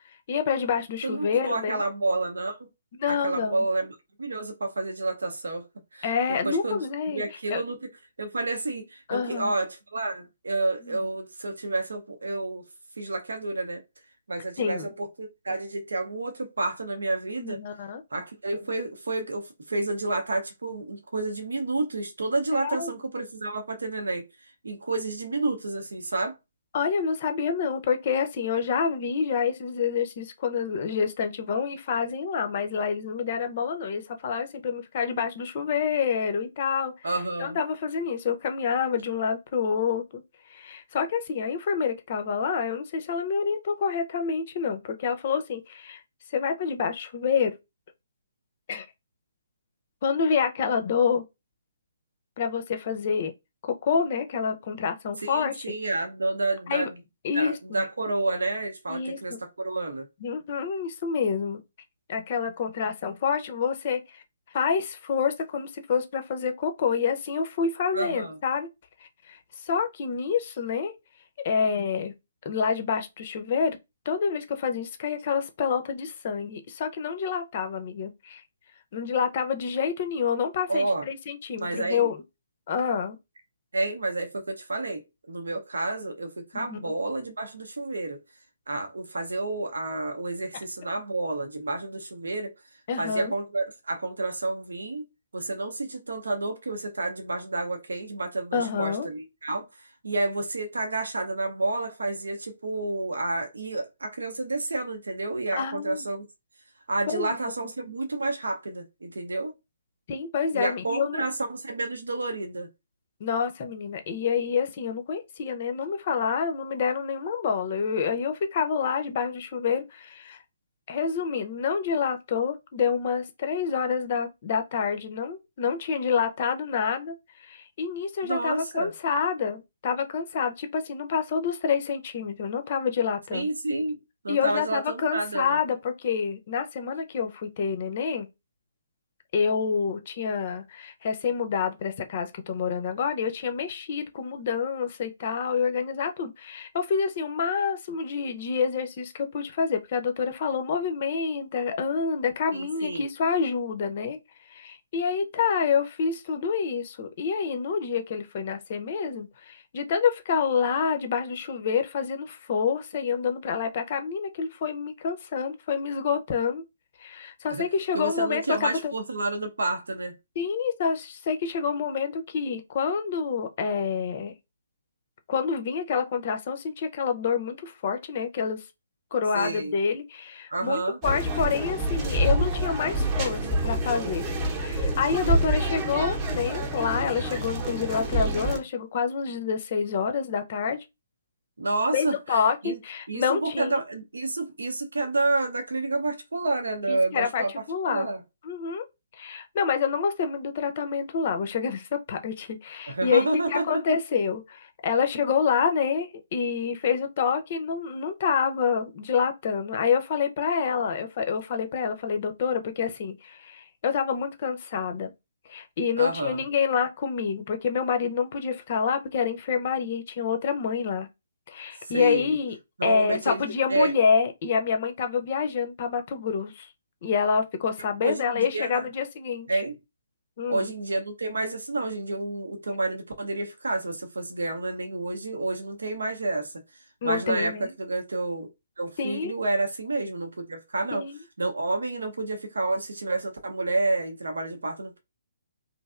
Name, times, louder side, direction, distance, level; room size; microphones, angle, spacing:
voice 1, 0.3-1.8 3.0-3.6 6.0-7.2 7.5-7.6 9.1-9.5 10.8-11.1 14.6-14.9 17.4-18.0 22.6-22.9 26.7-36.9 37.4-40.2 40.5-46.0 46.3-47.5 48.7-48.9 50.0-51.2 52.4-53.3 53.8-55.7 56.7-56.9 57.2-57.9 58.9-59.2 60.2-61.6 62.1-64.2 64.5-68.7 69.0-70.9 71.4-72.1 72.4-73.8 74.1-78.4 78.9-82.2 82.7-83.2 86.5-87.0 92.9-93.3 98.5-99.1 105.5-106.0 107.1-107.4 110.1-111.2 113.2-120.4 120.9-127.1 127.4-133.5 134.3-138.3 139.3-154.2 154.5-166.6 167.0-168.9 170.4-174.3 175.3-178.6 179.1-184.2 184.6-190.8 191.9-193.8 196.9-198.1 198.4-198.8 199.1-215.1 215.5-221.1 221.5-226.7 227.0-229.6 230.4-230.7 237.0-237.7 239.0-239.3 240.9-241.2, left 6 dB, 45° left, 0.6 m, -27 dB
voice 2, 1.0-2.7 3.1-5.7 5.9-6.8 7.1-7.9 8.2-12.6 13.0-13.8 14.3-17.6 18.1-24.2 24.6-26.3 37.0-37.6 55.2-56.9 57.3-60.1 67.9-68.4 80.7-81.1 81.6-82.1 83.7-88.2 88.7-92.5 93.0-95.0 95.3-99.7 100.0-106.3 106.9-109.5 110.5-112.7 128.2-128.9 133.3-134.0 134.2-135.6 152.5-153.0 167.5-167.6 167.9-170.1 179.3-179.8 180.5-181.0 191.6-192.8 193.1-197.5 197.9-198.2 202.9-204.0 216.0-216.4 221.8-222.4 222.8-223.4 223.7-223.9 228.0-228.9 229.5-229.8 230.5-236.5 237.0-238.5 238.8-241.0 241.4-245.0, right 2 dB, 80° right, 0.6 m, -29 dB
sound 1, 181.0-188.6, right 1 dB, 25° right, 0.8 m, -27 dB
3.1 x 2.6 x 2.4 m
figure-of-eight pair, 140°, 0 cm